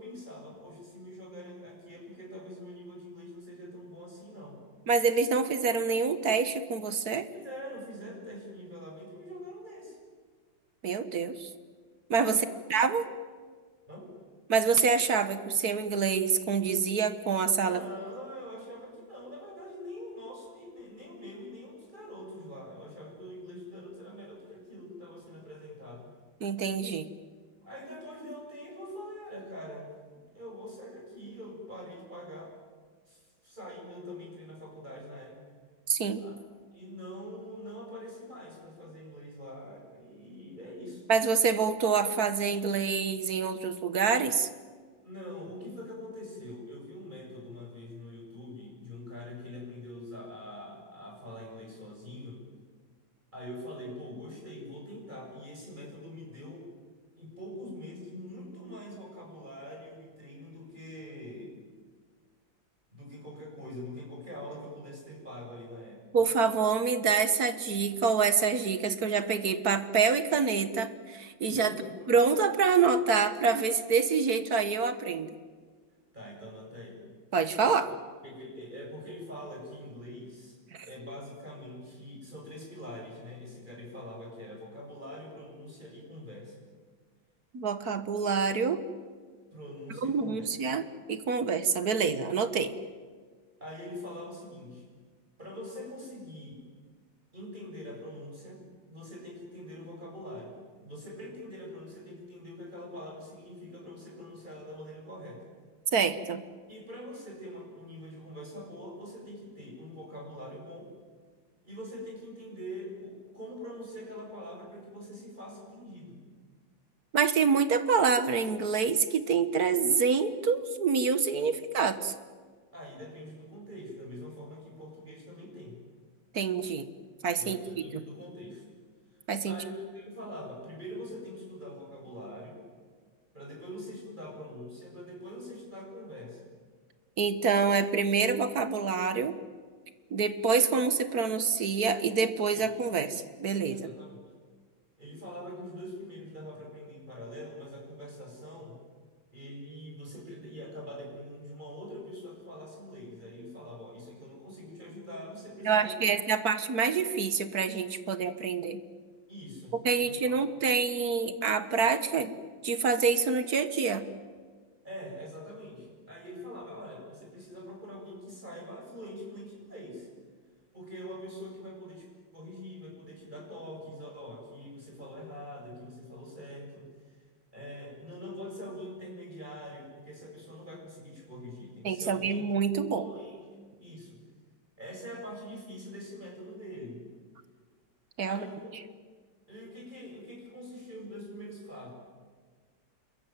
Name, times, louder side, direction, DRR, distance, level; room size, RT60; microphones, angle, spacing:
voice 1, 0.0-4.6 7.3-10.0 12.3-12.6 13.9-14.1 17.6-26.1 27.6-30.0 30.3-32.5 33.1-35.4 36.2-36.4 36.7-41.0 45.0-52.4 53.3-56.7 57.2-61.6 62.9-66.3 71.5-72.1 76.1-77.0 77.9-80.6 80.9-86.6 89.5-90.5 93.6-94.9 95.4-96.6 97.3-105.4 106.7-110.9 111.6-116.2 122.7-125.8 127.4-128.6 129.5-132.6 133.3-136.5 142.5-142.7 143.7-144.2 145.0-148.8 149.3-156.1 159.3-160.2 160.6-160.7 164.8-170.1 170.7-172.1 172.3-177.2 177.5-182.4 183.0-183.4 183.8-184.2 184.8-187.1 188.3-188.8 189.5-191.9, left 1 dB, 25° right, -1 dB, 7.7 m, -44 dB
voice 2, 4.9-7.3 10.8-11.5 12.1-13.1 14.5-17.8 26.4-27.1 35.9-36.2 41.1-44.5 66.1-71.7 72.1-75.3 77.3-77.9 80.7-80.9 87.5-88.8 90.0-92.7 105.9-106.4 117.1-122.1 126.3-126.9 127.2-127.6 127.9-128.0 129.3-129.6 137.2-139.3 140.1-143.9 155.6-158.8 159.8-162.4 162.6-164.1 181.8-183.1 188.2-188.5, right 5 dB, 50° right, 11 dB, 1.8 m, -27 dB
27.5 x 22.5 x 9.3 m, 1.5 s
omnidirectional pair, 2.1 m